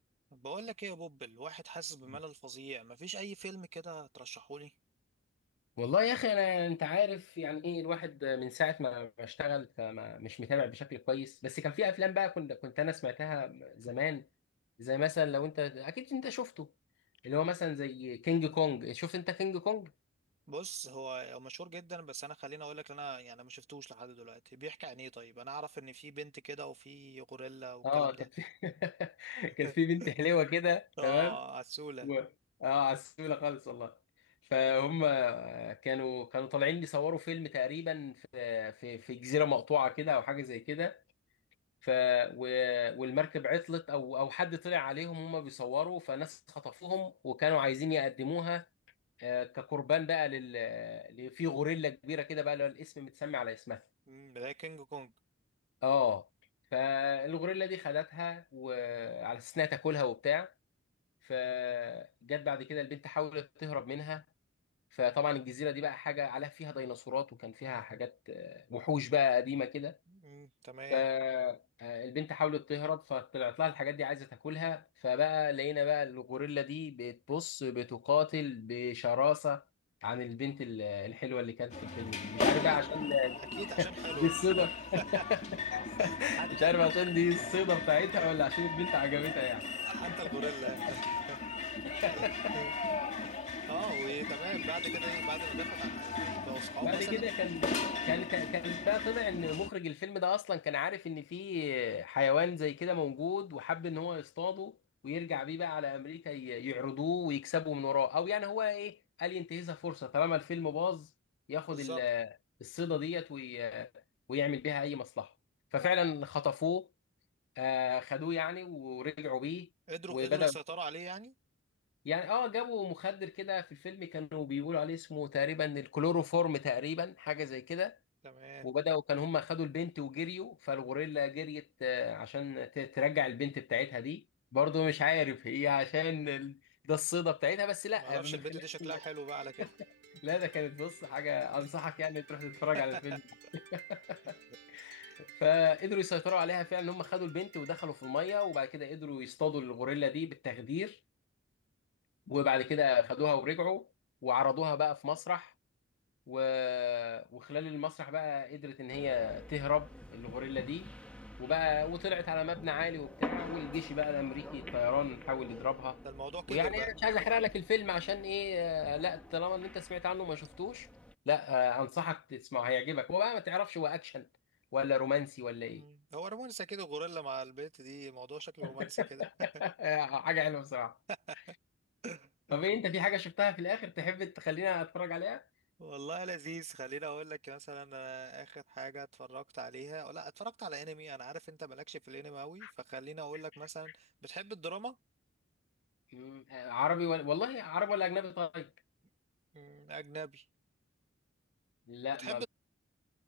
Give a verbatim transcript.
بقول لك ايه يا بوب، الواحد حاسس بملل فظيع. مفيش اي فيلم كده ترشحولي؟ والله يا اخي انا انت عارف يعني ايه الواحد من ساعه ما ما اشتغل فما مش متابع بشكل كويس. بس كان في افلام بقى كنت كنت انا سمعتها زمان. زي مثلا لو انت اكيد انت شفته، اللي هو مثلا زي كينج كونج. شفت انت كينج كونج؟ بص، هو هو مشهور جدا، بس انا خليني اقول لك انا يعني ما شفتوش لحد دلوقتي. بيحكي عن ايه؟ طيب انا اعرف ان في بنت كده وفي غوريلا اه والكلام ده. كانت في كانت في بنت حلوه كده، تمام. اه، عسولة. و... اه عسولة خالص والله. فهم كانوا كانوا طالعين يصوروا فيلم تقريبا في في في جزيره مقطوعه كده او حاجه زي كده. ف و... والمركب عطلت او او حد طلع عليهم هم بيصوروا، فناس خطفوهم وكانوا عايزين يقدموها آه، كقربان بقى لل ل- في غوريلا كبيره كده بقى، اللي هو الاسم متسمي على اسمها. امم ده كينج كونج. اه. فالغوريلا دي خدتها وعلى اساس انها تاكلها وبتاع. فجت بعد كده البنت حاولت تهرب منها. فطبعا الجزيره دي بقى حاجه عليها فيها ديناصورات، وكان فيها حاجات آه، وحوش بقى قديمه كده. امم تمام. فالبنت حاولت تهرب، فطلعت لها الحاجات دي عايزه تاكلها. فبقى لقينا بقى الغوريلا دي بتبص بتقاتل بشراسه عن البنت ال- الحلوه اللي كانت في الفيلم دي. مش عارف بقى عشان اكيد عشان دي حلوة. الصيده. مش عارف عشان دي الصيده بتاعتها ولا عشان البنت عجبتها يعني. حتى الغوريلا يعني. اه، وتمام. بعد كده ايه؟ بعد ما دخل على بقوا صحاب بعد مثلا؟ كده كان كان كان بقى طلع ان مخرج الفيلم ده اصلا كان عارف ان في حيوان زي كده موجود، وحب ان هو يصطاده ويرجع بيه بقى على امريكا ي- يعرضوه ويكسبوا من وراه، او يعني هو ايه قال ينتهزها فرصه طالما الفيلم باظ، ياخد بالظبط. ال- الصيده ديت وي ويعمل بيها اي مصلحه. ففعلا خطفوه، آه، خدوه يعني ورجعوا بيه. قدروا قدروا وبدأ يسيطروا عليه يعني. يعني اه جابوا مخدر كده في الفيلم كانوا بيقولوا عليه اسمه تقريبا الكلوروفورم، تقريبا حاجه زي كده. تمام. وبداوا كان هم خدوا البنت وجريوا، فالغوريلا جريت آه، عشان ت- ترجع البنت بتاعتها دي. برضو مش عارف هي عشان ال- ده الصيدة بتاعتها بس، ما لا اعرفش، من البنت خلال دي شكلها الفيلم. حلو بقى على كده. لا ده كانت بص حاجة أنصحك يعني تروح تتفرج على الفيلم. فقدروا يسيطروا عليها فعلا، ان هم خدوا البنت ودخلوا في المية، وبعد كده قدروا يصطادوا الغوريلا دي بالتخدير. وبعد كده خدوها ورجعوا وعرضوها بقى في مسرح. و... وخلال المسرح بقى قدرت ان هي تهرب الغوريلا دي، وبقى وطلعت على مبنى عالي وبتاع، والجيش بقى الامريكي الطيران حاول يضربها. ده الموضوع كبر ويعني انا بقى. مش عايز احرق لك الفيلم عشان ايه، آه، لا طالما ان انت سمعت عنه وما شفتوش، لا آه، انصحك تسمعه هيعجبك. هو بقى ما تعرفش هو اكشن ولا رومانسي ولا ايه. مم. هو رومانسي كده، غوريلا مع البنت دي موضوع شكله رومانسي كده. حاجه حلوه بصراحه. طب ايه انت في حاجه شفتها في الاخر تحب تخلينا اتفرج عليها؟ والله لذيذ. خليني اقول لك مثلا، أنا اخر حاجه اتفرجت عليها، أو لا، اتفرجت على انمي. انا عارف انت مالكش في الانمي قوي، فخليني اقول لك مثلا، بتحب الدراما؟ مم، آه، عربي ولا والله عربي ولا اجنبي طيب؟ مم، اجنبي. لا بتحب؟ ما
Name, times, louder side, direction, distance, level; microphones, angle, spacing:
voice 1, 0.3-4.7 20.5-28.3 29.6-29.7 30.0-30.1 31.0-32.1 54.1-55.1 70.1-71.0 82.3-82.8 83.5-84.3 84.6-84.7 85.0-85.2 86.0-86.7 88.2-88.3 89.1-89.2 89.6-91.4 92.1-92.3 92.5-92.7 93.2-93.4 93.7-97.3 105.3-105.4 111.7-112.0 112.9-113.0 119.9-121.3 128.2-128.7 136.1-136.3 138.0-139.7 142.9-143.0 145.1-145.3 166.0-166.9 175.7-179.2 181.1-181.2 182.0-182.6 185.8-195.0 199.5-200.4 202.2-202.5, right 4 dB, 35° right, 1.4 m, -43 dB
voice 2, 5.8-14.2 14.8-16.7 17.2-19.9 27.8-31.4 32.0-32.3 32.6-33.9 34.5-41.0 41.8-48.6 49.2-53.8 55.8-56.3 56.7-60.5 61.3-64.2 65.0-70.0 70.9-79.6 80.0-83.4 83.8-83.9 84.2-89.6 90.6-90.7 91.8-92.5 93.6-93.7 96.8-97.7 98.1-104.8 105.0-111.1 111.5-112.3 112.6-113.9 114.3-115.3 115.7-116.9 117.6-119.7 120.1-120.5 122.1-128.0 128.6-134.2 134.5-136.6 136.9-138.9 139.6-139.7 140.2-143.2 143.7-144.4 144.7-151.0 152.3-153.9 154.2-155.5 156.3-160.9 161.4-166.0 166.5-170.9 171.3-174.3 174.7-175.8 178.6-180.9 182.5-185.4 192.6-192.7 196.1-198.7 201.9-202.5, left 8 dB, 65° left, 0.3 m, -33 dB
sound 1, 81.7-99.7, left 4 dB, 40° left, 2.1 m, -37 dB
sound 2, 138.6-148.6, right 9 dB, 60° right, 3.7 m, -55 dB
sound 3, 158.9-171.1, equal, 5° left, 1.3 m, -48 dB
head